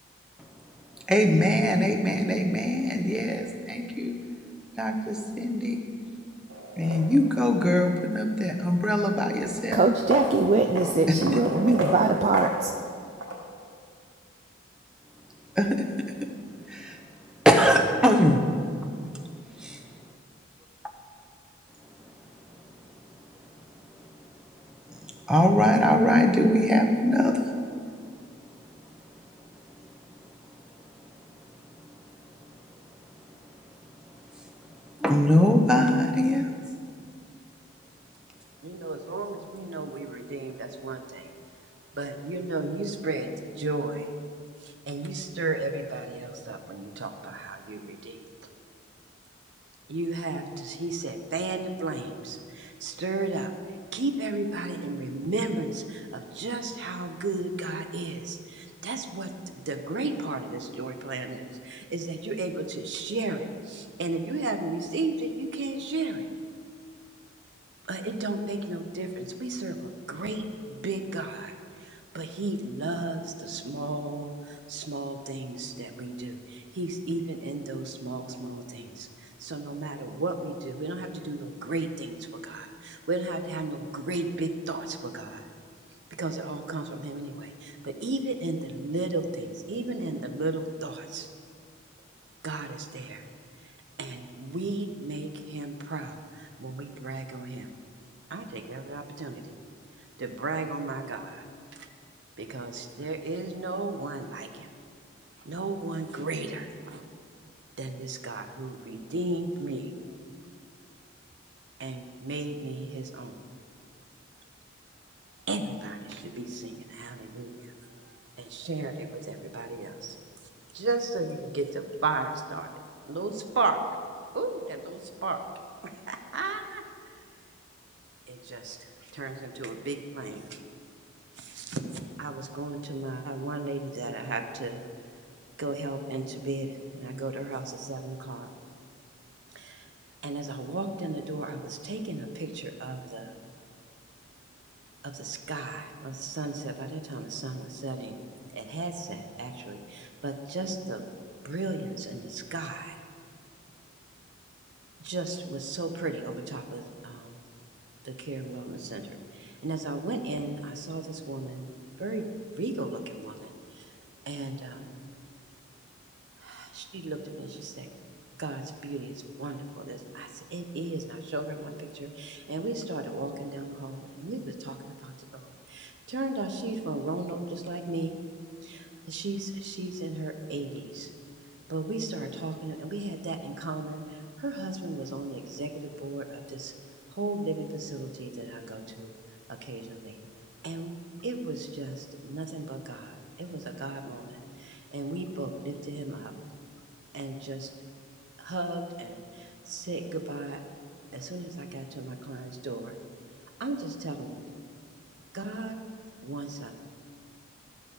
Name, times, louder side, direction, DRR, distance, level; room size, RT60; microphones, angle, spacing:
voice 1, 1.0-4.2 4.8-5.8 6.8-9.8 11.1-11.8 15.6-15.9 16.7-17.0 17.4-19.9 24.0-24.1 24.9-27.7 29.8-29.9 31.8-31.9 32.6-32.7 34.3-34.5 35.0-36.5, equal, 5° right, 2 dB, 0.6 m, -23 dB
sound 1, 6.5-7.5 8.5-8.6 9.6-13.4, right 1 dB, 85° right, 1.5 m, -31 dB
voice 2, 9.7-12.8, right 3 dB, 35° right, 7 dB, 0.3 m, -22 dB
voice 3, 38.6-41.4 41.9-44.1 44.6-48.3 49.9-53.5 53.9-66.3 67.9-85.5 86.2-91.3 92.4-93.2 94.0-97.7 98.3-99.6 100.2-101.5 101.7-101.9 102.4-104.7 105.4-107.0 107.8-109.9 111.8-113.4 115.5-118.0 118.4-120.2 120.7-122.7 123.1-123.8 124.3-125.4 125.8-126.8 128.3-130.6 131.4-134.8 135.6-138.5 139.5-139.9 140.2-143.3 145.0-148.2 148.5-151.0 151.4-153.0 155.0-157.3 158.0-161.7 162.0-163.9 164.2-164.9 166.4-167.9 168.4-178.2 178.6-181.1 181.7-186.7 187.1-189.1 189.5-190.2 190.6-196.3 197.1-197.7 198.4-200.6 201.1-203.0 203.6-204.5 205.3-205.8 206.2-206.7, right 2 dB, 70° right, 7 dB, 0.7 m, -34 dB
12.5 x 4.3 x 6.7 m, 2.2 s
head